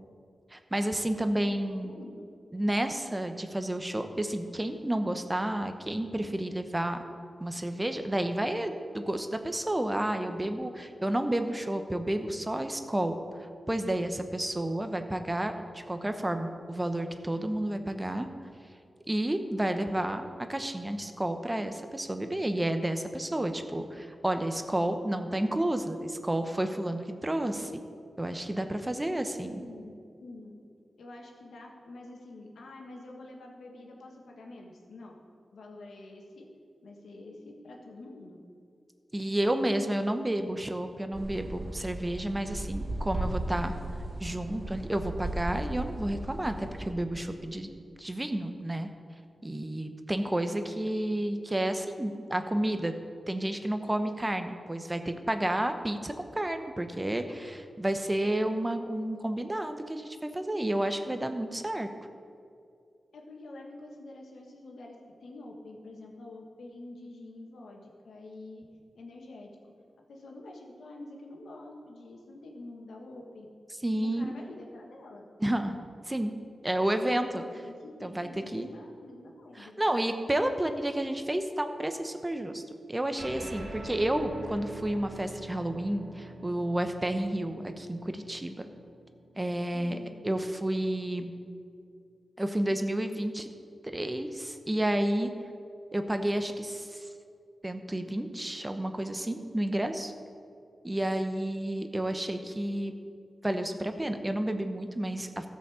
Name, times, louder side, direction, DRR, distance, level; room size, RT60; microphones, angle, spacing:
voice 1, 0.5-1.9 2.5-7.0 7.4-13.1 13.7-18.3 19.1-27.7 28.2-29.6 39.1-43.7 44.2-47.7 48.0-48.9 49.4-52.9 53.3-61.9 73.8-74.2 75.4-75.8 76.1-76.3 76.6-77.4 78.0-78.7 79.6-82.6 82.9-88.7 89.4-90.0 90.2-91.3 92.4-93.5 93.8-95.3 95.9-97.1 97.6-100.1 100.8-102.9 103.4-105.5, right 1 dB, 20° right, 7 dB, 0.9 m, -31 dB
voice 2, 1.2-2.2 29.4-29.9 30.2-30.6 31.0-35.1 35.5-36.5 36.8-38.4 63.1-68.7 68.9-69.5 70.1-73.5 74.1-75.2 77.1-79.7 89.7-90.2, left 2 dB, 85° left, 1 dB, 1.5 m, -47 dB
sound 1, 41.1-46.9, right 1 dB, 45° right, 2.1 m, -36 dB
sound 2, 83.2-89.9, right 1 dB, 65° right, 1.6 m, -45 dB
12.5 x 5.3 x 7.0 m, 2.5 s
cardioid pair, 50°, 0 cm